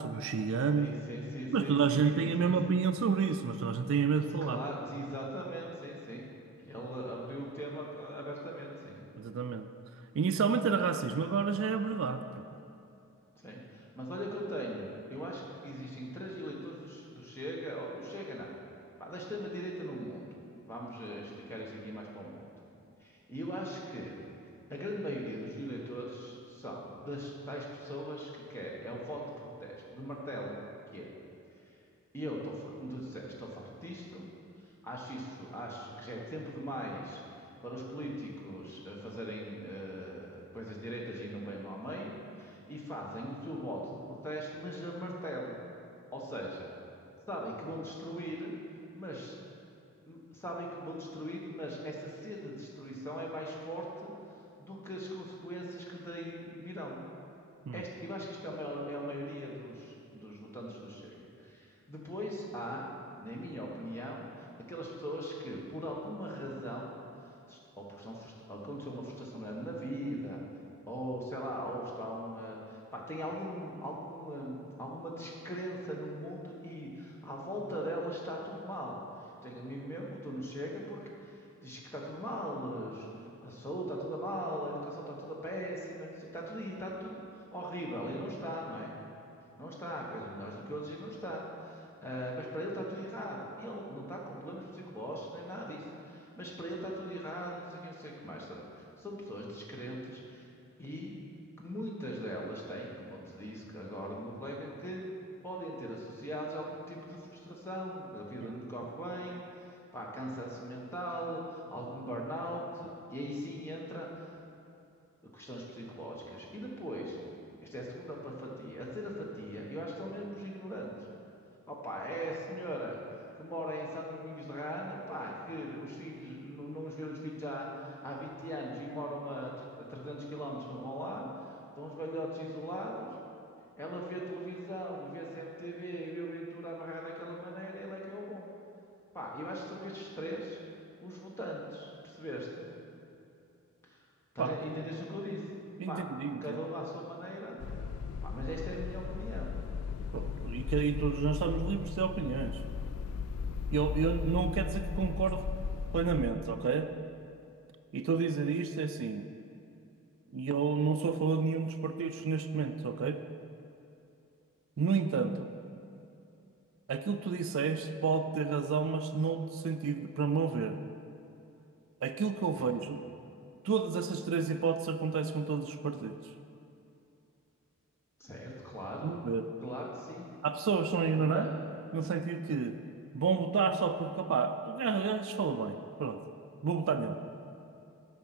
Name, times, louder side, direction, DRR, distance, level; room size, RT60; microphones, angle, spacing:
voice 1, 0.0-0.9 1.5-4.6 9.2-9.7 10.1-12.5 57.7-57.8 108.4-108.5 144.4-144.6 145.8-146.6 150.1-152.6 153.7-155.5 155.9-156.9 157.9-159.3 160.3-163.2 164.8-165.5 166.9-170.8 172.0-173.0 173.6-176.2 179.0-179.4 180.4-181.5 181.9-182.8 183.1-186.2 186.6-187.2, right 5 dB, 65° right, 9 dB, 0.4 m, -30 dB
voice 2, 0.8-2.7 4.4-9.0 13.4-18.5 19.0-22.5 23.0-24.2 24.7-30.6 30.9-31.1 32.1-34.3 34.8-45.6 46.1-46.7 47.3-48.5 48.9-49.4 50.1-54.1 54.6-57.0 57.7-62.9 63.2-67.0 67.5-70.4 70.9-81.3 81.6-83.1 83.4-87.2 87.5-88.9 89.6-100.5 100.8-101.1 101.6-105.0 105.4-114.3 115.3-117.2 117.6-120.9 121.7-123.0 123.3-133.2 133.8-138.5 139.1-140.6 141.0-142.7 143.9-144.0 144.3-145.4 145.9-146.1 146.4-147.6 148.2-149.6 172.5-172.7 178.2-179.2 179.6-180.4 181.1-181.5, equal, 10° left, -2 dB, 1.3 m, -40 dB
sound 1, 147.6-156.3, left 5 dB, 85° left, 0.3 m, -36 dB
9.1 x 5.8 x 6.0 m, 2.7 s
head